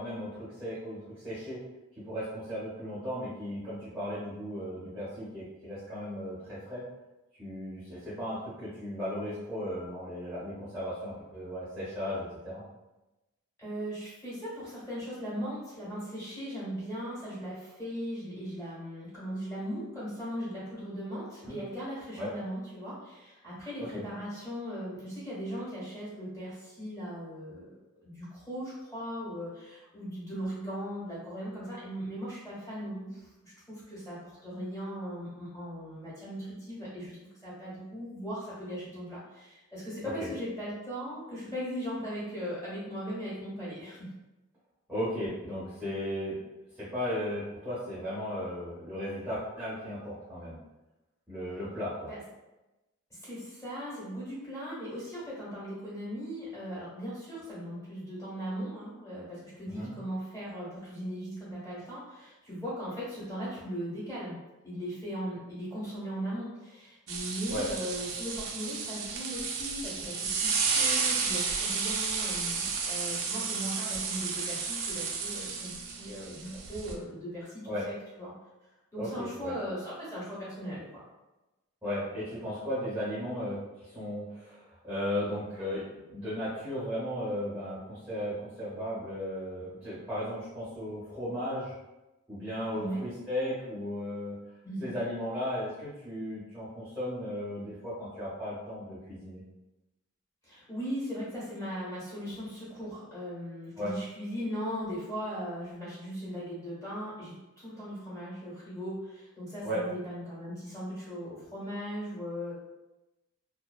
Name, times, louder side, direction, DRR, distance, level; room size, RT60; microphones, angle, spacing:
voice 1, 0.0-1.6 1.9-6.8 7.4-12.6 21.4-21.5 22.2-22.3 23.8-24.0 40.0-40.3 44.9-46.4 46.8-50.6 51.3-52.1 59.7-59.9 67.5-67.7 77.6-77.8 79.0-79.5 81.8-91.7 92.3-94.4 94.8-99.4 103.8-103.9 109.6-109.8, equal, 5° right, -12 dB, 0.8 m, -36 dB
voice 2, 13.6-27.7 28.0-37.1 37.4-44.1 52.1-52.2 53.1-64.4 64.6-78.3 78.9-81.0 92.7-93.0 94.6-94.9 100.4-112.5, equal, 15° left, -10 dB, 1.2 m, -38 dB
sound 1, 67.1-76.9, right 5 dB, 65° right, 0.4 m, -32 dB
2.5 x 2.2 x 2.3 m, 1.0 s
head